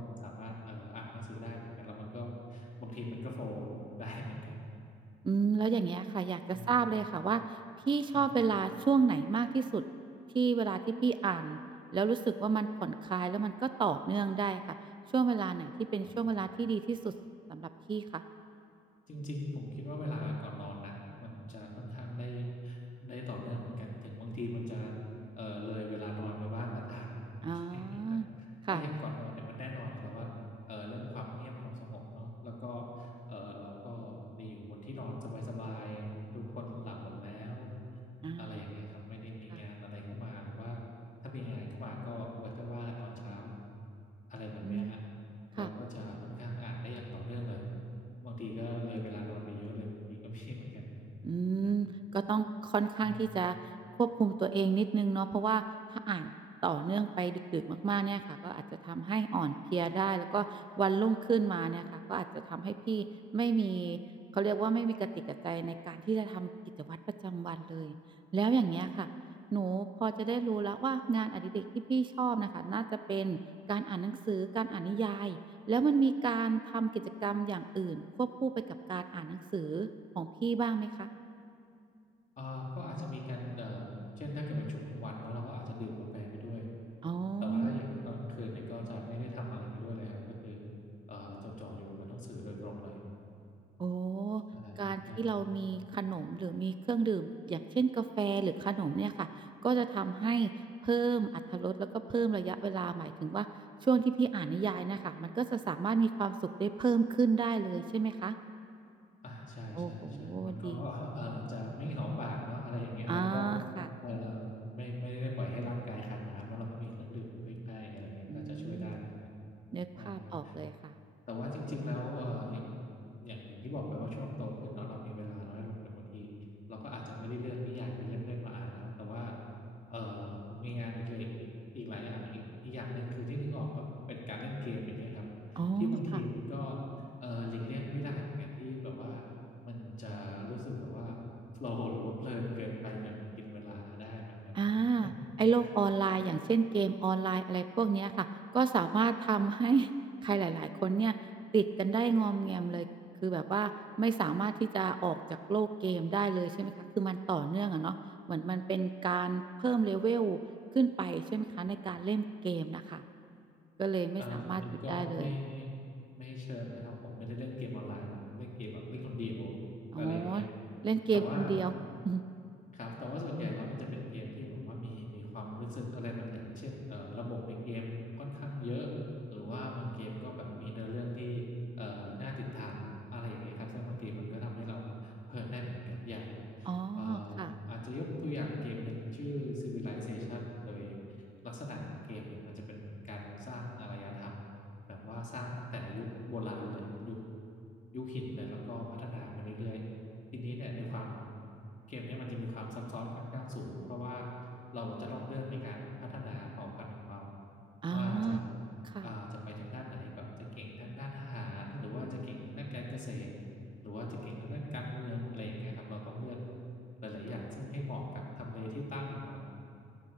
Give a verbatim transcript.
สามารถ เอ่อ อ่านหนังสือได้เหมือนกัน แล้วมันก็ บางทีมันก็โฟลว์ได้เหมือนกัน อืม แล้วอย่างเงี้ยค่ะ อยากจะทราบเลยค่ะว่า พี่ชอบเวลาช่วงไหนมากที่สุด? ที่เวลาที่พี่อ่านแล้วรู้สึกว่ามันผ่อนคลาย แล้วมันก็ต่อเนื่องได้ค่ะ ช่วงเวลาไหนที่เป็นช่วงเวลาที่ดีที่สุดสำหรับพี่คะ? จริง ๆ ผมคิดว่าเวลาก่อนนอนนะ มันจะค่อนข้างได้ ได้ต่อเนื่องเหมือนกัน ถึงบางทีมันจะ เอ่อ เลยเวลานอนไปบ้างก็ตาม อ๋อ คถ้่าอย่างะ ก่อนนอนเนี่ยมันแน่นอนอยู่แล้วว่า เอ่อ เรื่องความเงียบความสงบเนาะ แล้วก็ เอ่อ เราก็ได้อยู่บนที่นอนสบาย ๆ ทุกคนหลับหมดแล้ว อา อะไรอย่างเงี้ยครับ ไม่ได้มีค่งาะ นอะไรเข้ามา หรือว่าถ้ามีงานเข้ามาก็ไว้ค่อยว่ากันตอนเช้า อะไรแบอืม บเนี้ยครับ คเร่าะ ก็จะค่อนข้างอ่านได้อย่างต่อเนื่องเลย บางทีก็เลยเวลานอนไปเยอะเลย มีก็มีเหมือนกัน อืม ก็ต้องค่อนข้างที่จะควบคุมตัวเองนิดหนึ่งเนาะ เพราะว่าถ้าอ่านต่อเนื่องไปดึก ๆ มาก ๆ เนี่ยค่ะ ก็อาจจะทำให้อ่อนเพลียได้ แล้วก็วันรุ่งขึ้นมาเนี่ยค่ะ ก็อาจจะทำให้พี่ไม่มี เขาเรียกว่าไม่มีกะจิตกะใจในการที่จะทำกิจวัตรประจำวันเลย แล้วอย่างเงี้ยค่ะ หนูพอจะได้รู้แล้วว่า งานอดิเรกที่พี่ชอบน่ะค่ะ น่าจะเป็นการอ่านหนังสือ การอ่านนิยาย แล้วมันมีการทำกิจกรรมอย่างอื่นควบคู่ไปกับการอ่านหนังสือของพี่บ้างไหมคะ? เอ่อ ก็อาจจะมีการ เอ่อ เช่น ถ้าเกิดเป็นช่วงกลางวันเนาะ เราก็อาจจะดื่มกาแฟไปด้วย อ๋อ แต่ว่าถ้าอย่างตอนกลางคืนเนี่ย ก็จะไม่ได้ทำอะไรไปด้วยเลยครับ ก็คือ เอ่อ จดจ่ออยู่กับหนังสือโดยตรงเลย อ๋อ ใการทช่ ี่ๆ เรามีขนม หรือมีเครื่องดื่ม อย่างเช่น กาแฟหรือขนมเนี่ยค่ะ ก็จะทำให้เพิ่มอรรถรส แล้วก็เพิ่มระยะเวลา หมายถึงว่า ช่วงที่พี่อ่านนิยายน่ะค่ะ มันก็จะสามารถมีความสุขได้เพิ่มขึ้นได้เลยใช่ไหมคะ? อา ใชโอ้โฮ ่ ๆ ๆ มันกด็ ี เอ่อ จะไม่เหงาปากเนาะ อะไรอย่างเงี้ย อ๋อ แล้วก็ ค่ะ เอ่อ ไม่ ไม่ได้ปล่อยให้ร่างกายขาดน้ำ แล้วเราก็มีเครื่องดื่มใกล้ ๆ อะไรอย่างเงี้ย อืก็จะช่วยไม ด้ นึกภาพออกเลยค่ะ แต่ว่าจริง ๆ แล้ว เอ่อ อย่าง อย่าง อย่างที่บอกไปว่า ช่วงโตขึ้นเนาะ เรามีเวลาน้อยลง แต่บางทีเราก็อาจจะไม่ได้เลือกนิยายเป็นเล่ม ๆ มาอ่านแล้ว แต่ว่า เอ่อ มีงานอดิเรกอีกหลายอย่าง อีก อีกอย่างหนึ่งคือที่นึกออกก็เป็นการเล่นเกม อย่างเงี้ยครับ อ๋อ ที่บางคท่ีะ มันก็ เอ่อ หลีกเลี่ยงไม่ได้เหมือนกัน ที่แบบว่ามันจะรู้สึกแบบว่า โฟลว์ หรือว่าเพลินเกินไป จนกินเวลาได้เหมือนกัน อา ไอ้โลกออนไลน์ อย่างเช่น เกมออนไลน์ อะไรพวกเนี้ยค่ะ ก็สามารถทำให้ ใครหลาย ๆ คนเนี่ยติดกันได้งอมแงมเลย คือแบบว่าไม่สามารถที่จะออกจากโลกเกมได้เลยใช่ไหมคะ? คือมันต่อเนื่องอะเนาะ เหมือนมันเป็นการเพิ่ม level ขึ้นไปใช่ไหมคะ? ในการเล่นเกมน่ะค่ะ ก็เลยไมเอ่สาอ มารถหยุดมันก็ไมได้เลย ่ ไม่ ไม่เชิงนะครับ ผมไม่ได้เล่นเกมออนไลน์ ผมเล่นเกมแบบเล่นคนเดียว อ๋อ อะไรอย่างเงี้ย เล่นเกแต่ว่มคา นเดียว อือฮึ ครับ แต่ว่าส่วนใหญ่แล้วมันจะเป็นเกมที่แบบว่ามี มีความรู้สึกอะไรบางอย่าง เช่น เอ่อ ระบบในเกมค่อนข้างเยอะ หรือว่าบางเกมก็แบบมีเนื้อเรื่องที่ เอ่อ น่าติดตาม อะไรอย่างงี้ครับ ซึ่งบางทีมันก็ทำให้เราเพลินได้เหมือนกัน อย่าง อ๋อ เอ่อ ค่ะ อาจจะยกตัวอย่างเกมหนึ่งชื่อ Civilization โดยลักษณะของเกมเนี่ยมันจะเป็นเหมือนการสร้างอารยธรรม แบบว่าสร้างตั้งแต่ยุคโบราณเลย ยุค ยุคหินเลย แล้วก็พัฒนามาเรื่อย ๆ ทีนี้เนี่ยในความ เกมเนี้ยมันจะมีความซับซ้อนค่อนข้างสูง เพราะว่าเราจะต้องเลือกในการพัฒนาเผ่าพันธุ์ของเราอ๋อ ว่าจะ ค่อ่ะ า จะไปทางด้านไหน แบบจะเก่งทางด้านทหาร หรือว่าจะเก่งทางด้านการเกษตร หรือว่าจะเก่งทางด้านการเมือง อะไรอย่างเงี้ยครับ เราต้องเลือกหลาย ๆ อย่าง ซึ่งให้เหมาะกับทำเลที่ตั้งของเรา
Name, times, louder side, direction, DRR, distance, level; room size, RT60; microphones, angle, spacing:
voice 1, 0.0-4.6 6.5-6.7 8.1-8.2 16.0-16.1 19.1-24.9 25.4-27.1 27.5-30.3 30.7-36.1 36.3-37.7 38.4-40.8 41.2-43.5 44.3-45.0 45.6-47.6 48.2-50.8 53.0-53.2 82.4-83.9 84.2-86.7 87.4-90.6 91.1-93.0 94.5-95.3 109.2-113.5 114.0-119.3 120.0-120.6 121.3-122.7 123.2-126.3 126.7-129.4 129.9-131.5 131.7-135.3 135.5-139.2 139.6-141.2 141.5-144.6 145.0-145.1 146.1-146.2 164.2-165.7 166.1-169.6 170.0-170.4 171.1-171.6 172.7-178.9 179.3-181.5 181.8-186.7 187.0-190.9 191.4-194.4 194.9-197.2 197.9-199.8 200.3-201.4 201.9-204.3 204.7-207.3 207.9-208.5 209.0-213.3 213.8-216.4 217.0-219.4, left 1 dB, 45° left, -2 dB, 3.3 m, -40 dB
voice 2, 5.2-7.6 7.9-9.8 10.3-11.6 11.9-14.6 15.1-17.1 17.5-18.2 27.4-28.3 28.6-28.8 38.2-38.6 39.5-39.6 44.6-44.9 45.6-45.7 51.2-53.6 54.0-55.6 55.9-56.3 56.6-63.1 63.3-64.0 64.3-66.5 66.8-67.0 67.2-67.9 68.3-69.1 69.5-71.6 71.9-73.4 73.7-75.4 75.7-79.9 80.2-81.1 87.0-87.8 93.8-94.4 94.8-100.5 100.8-103.5 103.8-108.4 109.8-110.8 113.1-113.9 118.3-119.1 119.7-120.9 135.6-136.0 144.5-145.1 145.4-148.3 148.5-149.9 150.2-152.9 153.2-153.7 154.0-155.2 155.5-157.9 158.3-160.4 160.7-163.0 163.8-164.6 164.9-165.4 169.9-170.4 170.8-171.7 172.0-172.2 186.7-187.6 207.8-208.4 208.8-209.1, right 5 dB, 25° right, 11 dB, 0.5 m, -31 dB
15.0 x 12.0 x 5.7 m, 2.5 s
cardioid pair, 80°, 18 cm